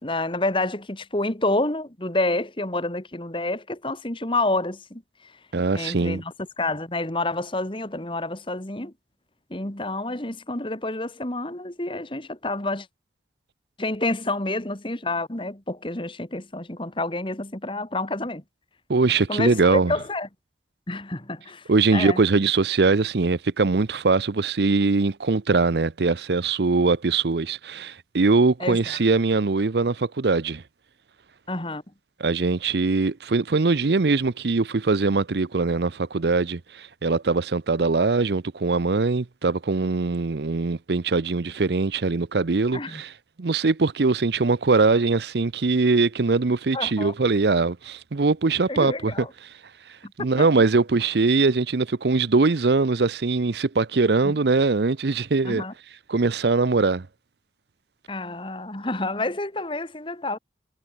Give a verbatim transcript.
Na, na verdade, aqui, tipo, o entorno do D F, eu morando aqui no D F, questão, assim, de uma hora, assim, Ah, entre sim. nossas casas, né? Ele morava sozinho, eu também morava sozinha. Então, a gente se encontrou depois de duas semanas e a gente já estava, tinha intenção mesmo, assim, já, né? Porque a gente tinha intenção de encontrar alguém mesmo, assim, para para um casamento. Poxa, que Começou e legal. deu certo. Hoje em dia, com É, as redes sociais, assim, é, fica muito fácil você encontrar, né? Ter acesso a pessoas. Eu conheci exato. a minha noiva na faculdade. Aham, A gente. Foi, foi no dia mesmo que eu fui fazer a matrícula, né, na faculdade. Ela estava sentada lá, junto com a mãe, tava com um, um penteadinho diferente ali no cabelo. Não sei por que eu senti uma coragem assim que, que não é do meu feitio. Eu aham. falei, ah, vou puxar Que papo. legal. Não, mas eu puxei e a gente ainda ficou uns dois anos assim se paquerando, né, antes de Aham. começar a namorar. Ah, mas vocês também, assim, ainda estavam.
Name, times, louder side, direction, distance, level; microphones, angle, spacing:
voice 1, 0.0-5.3 5.7-8.9 9.5-12.9 13.8-18.4 19.3-20.3 20.9-22.2 28.6-29.0 31.5-31.8 42.7-43.0 46.7-47.1 48.7-49.3 50.2-50.5 54.2-54.4 55.4-55.7 58.1-60.4, left 2 dB, 30° left, 2.1 m, -28 dB
voice 2, 5.5-6.2 18.9-19.9 21.7-30.6 32.2-43.1 43.4-49.3 50.2-55.6 56.1-57.1, right 3 dB, 70° right, 0.7 m, -22 dB
head